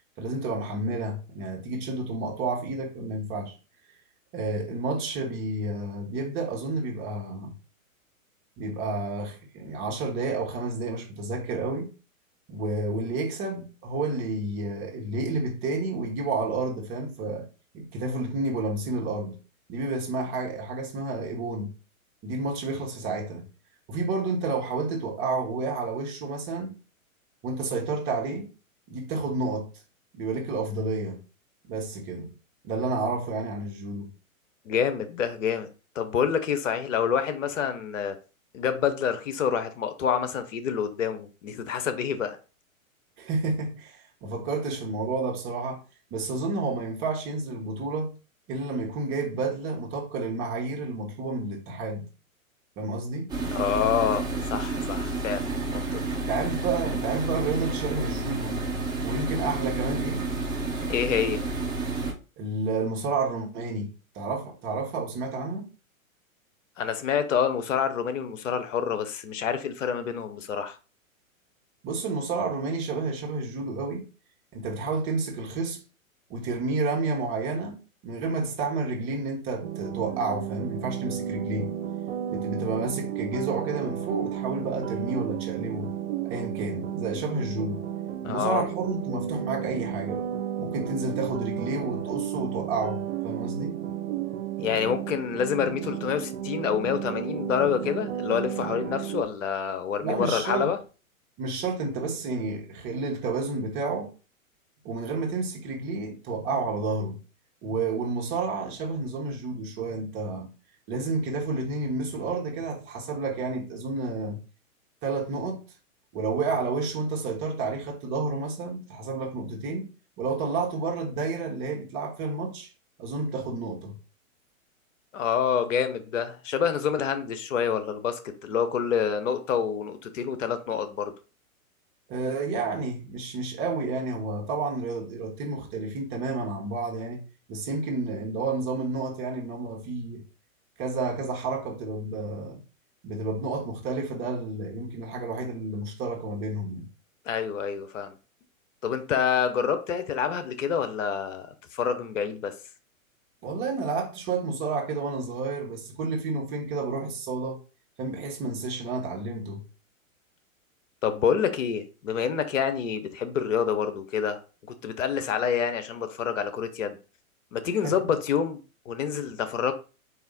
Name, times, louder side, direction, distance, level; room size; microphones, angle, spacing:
voice 1, 0.2-3.5 4.3-7.5 8.6-11.9 12.5-17.5 17.7-19.4 19.7-21.7 22.2-23.5 23.9-26.7 27.4-28.5 28.9-29.7 30.1-31.2 31.6-32.3 32.6-34.1 43.2-45.8 46.1-48.1 48.5-52.1 52.8-53.3 56.2-58.6 59.0-60.2 62.4-65.7 71.8-74.1 74.5-75.8 76.3-77.8 78.0-81.7 82.3-85.9 86.2-87.8 88.2-90.3 90.6-93.8 100.0-100.7 101.4-104.1 104.8-107.2 107.6-110.5 110.9-114.4 115.0-115.6 116.1-119.9 120.2-122.7 123.0-123.9 132.1-140.2 140.8-142.6 143.0-146.9 153.4-157.6 158.0-159.6 167.8-167.9, right 3 dB, 30° right, 1.3 m, -30 dB
voice 2, 34.7-35.7 35.9-38.2 38.5-42.4 53.5-56.2 60.9-61.4 66.8-70.8 88.2-88.6 94.6-100.8 125.1-131.1 147.3-148.2 148.8-152.6 161.0-164.4 164.7-167.0 167.5-169.7, left 7 dB, 60° left, 0.9 m, -27 dB
sound 1, 53.3-62.1, right 3 dB, 10° right, 0.9 m, -30 dB
sound 2, 79.6-99.2, right 11 dB, 60° right, 0.9 m, -33 dB
4.8 x 2.8 x 3.9 m
hypercardioid pair, 120°, 42 cm